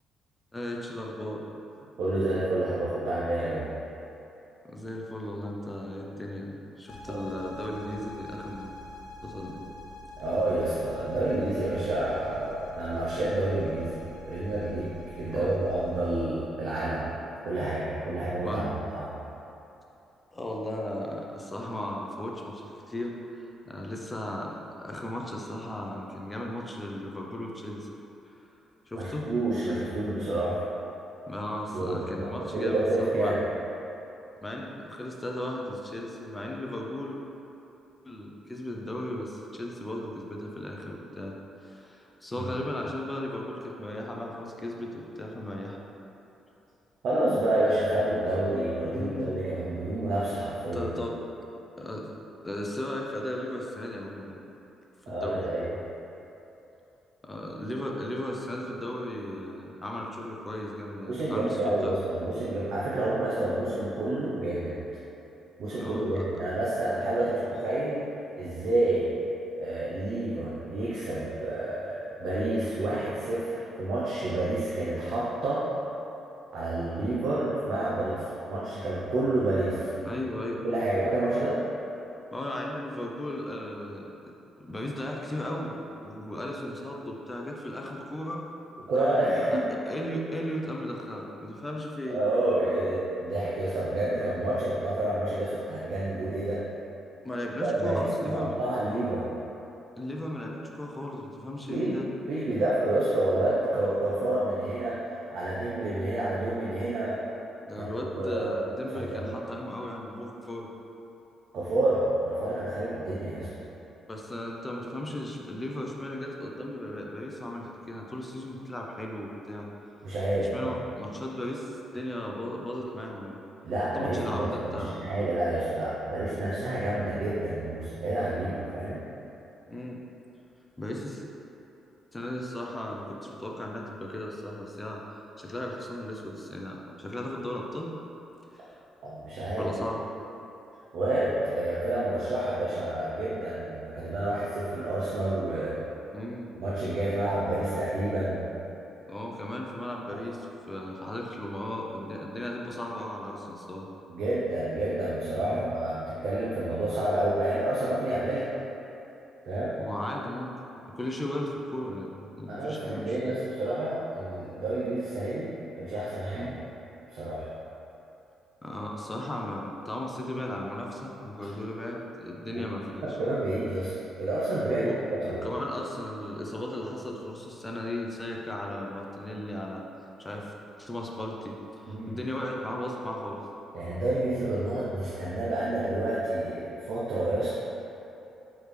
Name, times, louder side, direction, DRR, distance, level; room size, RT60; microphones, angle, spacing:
voice 1, 0.5-1.4 4.6-8.7 9.2-9.6 15.3-15.5 18.4-18.7 20.3-27.9 28.3-28.4 28.9-29.3 31.3-33.3 34.4-37.2 38.0-45.8 48.9-49.3 50.7-51.2 51.8-52.1 52.4-54.4 55.2-55.4 57.2-61.9 65.8-66.3 80.0-80.6 82.3-84.0 84.6-88.4 88.9-92.2 97.2-98.6 100.0-102.1 107.6-110.7 114.1-119.7 120.5-123.4 123.9-125.0 129.7-130.0 130.8-131.2 132.1-135.0 135.4-137.9 138.5-138.8 139.6-140.1 146.1-146.5 149.1-153.9 155.5-155.7 159.8-160.5 161.0-163.3 166.4-166.5 168.6-173.1 174.7-175.0 175.3-179.8 180.2-180.5 180.8-183.4, left 1 dB, 20° left, -1 dB, 0.6 m, -36 dB
voice 2, 2.0-3.7 7.1-7.2 10.2-17.2 17.4-19.1 28.9-30.6 31.7-33.4 42.3-42.5 47.0-50.9 55.1-55.7 61.1-64.8 65.6-68.1 68.3-69.1 69.6-75.7 76.5-80.1 80.6-81.6 88.8-89.8 92.1-96.6 97.6-99.3 101.7-101.9 102.3-107.2 107.8-107.9 108.2-108.6 108.9-109.3 111.5-113.5 120.0-120.7 123.6-129.0 139.0-139.7 140.9-145.8 146.6-148.4 150.1-150.2 154.1-158.5 159.5-159.7 162.5-166.5 167.1-167.5 172.5-172.6 173.2-173.9 174.2-174.9 175.2-175.4 181.9-182.2 183.7-187.5, right 1 dB, 70° right, -7 dB, 0.7 m, -29 dB
sound 1, 6.9-16.3, left 2 dB, 85° left, 0.5 m, -45 dB
4.8 x 3.4 x 3.2 m, 3.0 s
cardioid pair, 90°, 0 cm